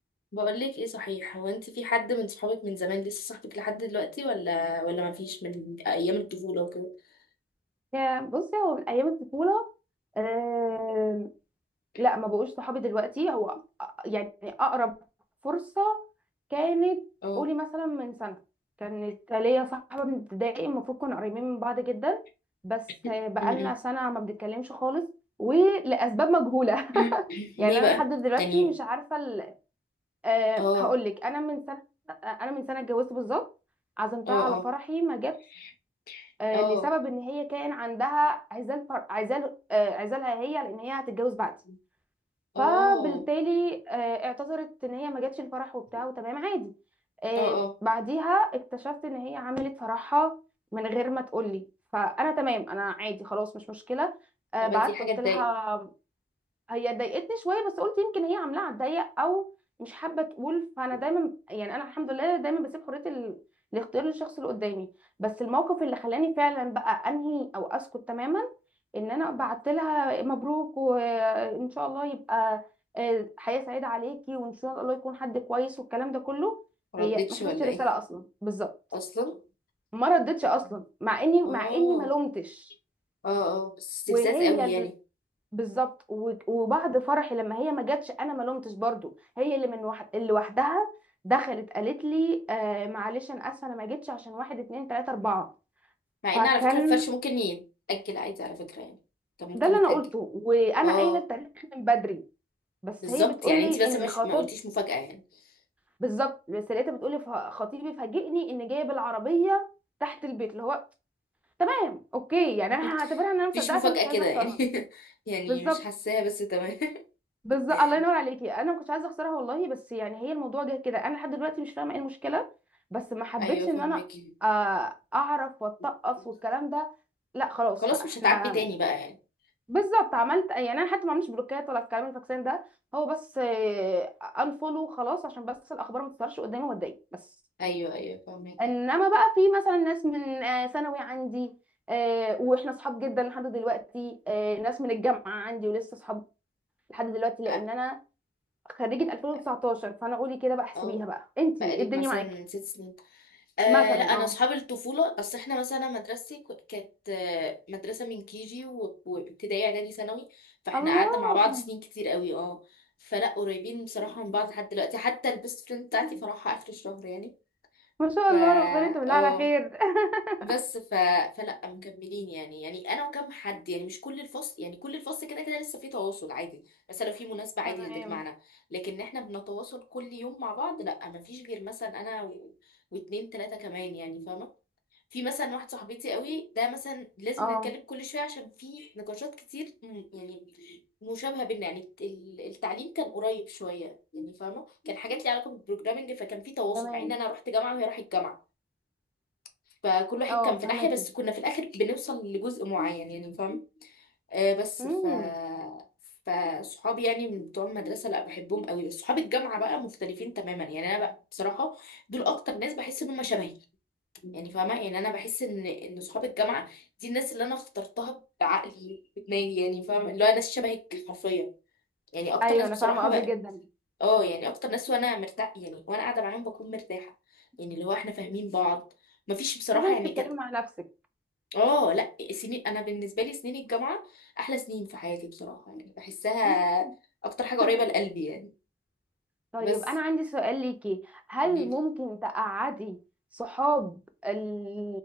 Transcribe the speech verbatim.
بقولك ايه صحيح، هو انت في حد من صحابك من زمان لسه صاحبك لحد دلوقتي ولا ولا ما فيش من ايام الطفولة وكده؟ يا بصي، هو من ايام الطفوله. آه لا، ما بقوش صحابي دلوقتي. هو يعني اقرب فرصه كانت، اه. قولي مثلا من سنه، كانت ليا صاحبه من ابتدائي، المفروض كنا قريبين من بعض جدا. بس آه، بقالنا م-م. سنه ما بنتكلمش خالص، ولاسباب مجهوله. يعني ليه انا لحد بقى دلوقتي مش يعني؟ عارفه ال... أه اه. هقول لك. انا من سنه انا من سنه اتجوزت بالظبط. عزمتها اه. على اه. فرحي، ما جاتش. آه، اه. لسبب ان هي كان عندها عزال فر... عزال آه، عزالها هي، لان هي هتتجوز بعدي. اه. فبالتالي آه، اعتذرت ان هي ما جاتش الفرح وبتاع، وتمام عادي. اه. آه، اه. بعديها اكتشفت ان هي عملت فرحها من غير ما تقولي. فانا تمام، انا عادي خلاص، مش مشكله. آه، طب ما دي بعت حاجة قلت تضايق. لها. هي ضايقتني شويه، بس قلت يمكن هي عاملاها على الضيق، او مش حابه تقول. فانا دايما، يعني انا الحمد لله دايما بسيب حريه ال... الاختيار للشخص اللي قدامي. بس الموقف اللي خلاني فعلا بقى انهي او اسكت تماما، ان انا بعت لها مبروك، وان شاء الله يبقى آه، حياه سعيده عليكي، وان شاء الله يكون حد كويس والكلام ده كله. هي ما ردتش شافتش ولا ايه؟ الرساله اصلا بالظبط. اصلا. ما ردتش اصلا، مع اني مع اني ما اه. لومتش. اه. اه بس استفزاز قوي وهي يعني. بالظبط. و- وبعد فرحي لما هي ما جاتش، انا ما لومتش برضو. هي اللي من واحد اللي لوحدها دخلت قالت لي آه معلش انا اسفه، انا ما جيتش عشان واحد اتنين تلاته اربعه. مع ان على فكرة فكان الفرش ممكن يتأجل عادي على فكرة يعني. كان ده ممكن اللي انا قلته، يتأجل. وانا قايله اه. التاريخ من بدري. بس هي بالظبط، بتقول يعني انت لي بس ان مش ما خطيب. قلتيش مفاجأة يعني. بالظبط، بس لقيتها بتقول لي خطيبي فاجئني ان جايب العربيه تحت البيت، اللي هو تمام اوكي. يعني انا هعتبرها ان انا مفيش مصدقه عشان مش مفاجأة عايزه كده يعني. اخسرها. يعني مش بالظبط. حاساها بس تمام. بالظبط، الله ينور عليكي. انا ما كنتش عايزه اخسرها والله، بس يعني هي الموضوع جه كده. انا لحد دلوقتي مش فاهمه ايه المشكله. بس ما حبيتش ايوه ان انا فهمك. آه، اعرف واتقص والكلام ده. لا خلاص بقى خلاص مش هتعبي احنا. تاني بقى يعني. بالظبط، عملت يعني. انا حتى ما عملتش بلوكات ولا الكلام الفاكسان ده. هو بس انفولو خلاص، عشان بس الاخبار ما تظهرش قدامي واتضايق بس. ايوه ايوه فهمك. انما بقى في مثلا ناس من آه، ثانوي عندي، آه، واحنا اصحاب جدا لحد دلوقتي. آه، ناس من الجامعه عندي ولسه اصحاب لحد دلوقتي، لان انا خريجة ألفين وتسعتاشر. فانا قولي كده بقى، احسبيها اه بقى انتي ايه بقالك الدنيا معاكي. مثلا ست سنين. آه مثلا لا انا اه. اصحاب الطفوله، اصل احنا مثلا مدرستي ك- كانت آه، مدرسه من كيجي و- وابتدائي اعدادي ثانوي. فاحنا قعدنا مع بعض الله. سنين كتير قوي اه. فلا قريبين بصراحه من بعض لحد دلوقتي، حتى البيست فريند بتاعتي فرحها اخر الشهر يعني. ما شاء ف الله، ربنا يتمم على اه خير. بس ف... فلا مكملين يعني يعني انا وكم حد يعني، مش كل الفصل يعني، كل الفصل كده كده لسه في تواصل عادي، بس لو في مناسبة عادي تمام. هتجمعنا. لكن احنا بنتواصل كل يوم مع بعض لا، ما فيش غير مثلا انا و... واتنين تلاتة كمان يعني فاهمة. في مثلا واحدة صاحبتي قوي ده مثلا لازم اه. نتكلم كل شوية عشان في نقاشات كتير م- يعني مشابهة بينا يعني. ال- التعليم كان قريب شوية يعني فاهمة، كان حاجات ليها علاقة بالبروجرامينج، فكان في تواصل مع ان تمام. انا رحت جامعة وهي راحت جامعة. فكل واحد كان اه، في ناحية، فهماكي. بس كنا في الآخر بنوصل لجزء معين يعني فاهم. آه بس ف امم. فصحابي يعني من بتوع المدرسة لا بحبهم قوي، بس صحاب الجامعة بقى مختلفين تماما يعني. أنا بقى بصراحة دول أكتر ناس بحس إن هم شبهي يعني فاهمة. يعني أنا بحس إن إن صحاب الجامعة دي الناس اللي أنا اخترتها بعقلي بدماغي يعني فاهمة، اللي هو ناس شبهك حرفيا. يعني أكتر ايوه، ناس انا فاهمه بصراحة قصدك بقى. جدا. اه يعني اكتر ناس وانا مرتاح يعني، وانا قاعده معاهم بكون مرتاحه. يعني اللي هو احنا فاهمين بعض. مفيش بصراحه لازم يعني تتكلمي كانت. مع نفسك. اه لا سنين، انا بالنسبه لي سنين الجامعه احلى سنين في حياتي بصراحه يعني، بحسها اكتر حاجه قريبه لقلبي يعني. طيب، انا بس عندي سؤال ليكي. هل قوليلي. ممكن تقعدي صحاب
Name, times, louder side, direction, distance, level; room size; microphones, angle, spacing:
voice 1, 0.3-6.9 17.2-17.5 23.0-23.1 23.4-23.7 26.9-28.0 28.4-28.7 30.6-30.9 34.3-34.6 35.6-35.7 36.1-36.3 36.5-36.9 42.5-43.2 47.4-47.7 54.6-55.4 60.9-61.0 76.9-77.8 78.9-79.4 81.5-82.1 83.2-84.9 96.2-97.6 97.9-99.0 99.4-100.0 100.8-101.2 103.0-105.2 113.5-117.0 117.7-117.8 123.4-124.3 127.8-129.2 137.6-138.6 147.5-147.6 150.8-151.0 151.6-152.4 152.7-152.9 153.6-156.4 156.7-160.2 160.7-162.6 163.1-167.3 168.3-169.5 170.4-176.6 176.9-178.3 178.7-182.5 182.9-184.5 185.1-198.3 199.8-203.6 204.3-205.8 206.3-213.5 214.2-219.0 219.3-221.5 222.1-223.3 224.0-227.1 227.6-228.8 229.3-230.3 231.5-234.0 234.4-236.9 237.2-238.5 239.6-239.8 241.4-241.7, left 3 dB, 55° left, 0.6 m, -30 dB
voice 2, 7.9-9.7 10.2-11.3 12.0-13.6 14.0-14.9 15.4-16.0 16.5-17.1 17.4-18.4 18.8-22.2 22.6-25.1 25.4-27.2 27.6-29.5 30.2-31.8 32.2-33.5 34.0-35.4 36.4-41.6 42.6-46.7 47.2-47.6 47.8-50.3 50.7-51.6 51.9-54.1 54.5-55.9 56.7-59.5 59.8-63.4 63.7-64.9 65.2-68.5 68.9-72.6 72.9-76.6 77.0-78.7 79.9-82.6 84.1-84.9 85.5-89.1 89.4-90.9 91.2-95.5 96.3-97.0 99.5-101.4 101.7-102.2 102.8-104.5 106.0-109.7 110.0-110.8 111.6-114.5 115.5-115.8 117.4-122.5 122.9-124.0 124.4-126.9 127.3-127.8 128.2-128.6 129.7-132.6 132.9-136.9 138.6-141.5 141.9-146.2 146.9-148.0 148.8-152.3 153.7-154.3 160.7-161.6 168.0-170.4 177.6-178.2 187.4-187.7 196.7-197.1 200.3-200.9 204.8-205.3 222.4-223.5 229.7-230.7 236.4-236.5 237.6-237.7 239.5-241.0 241.3-243.0 243.3-245.0, right 1 dB, 10° right, 0.4 m, -28 dB
3.1 x 2.2 x 2.9 m
head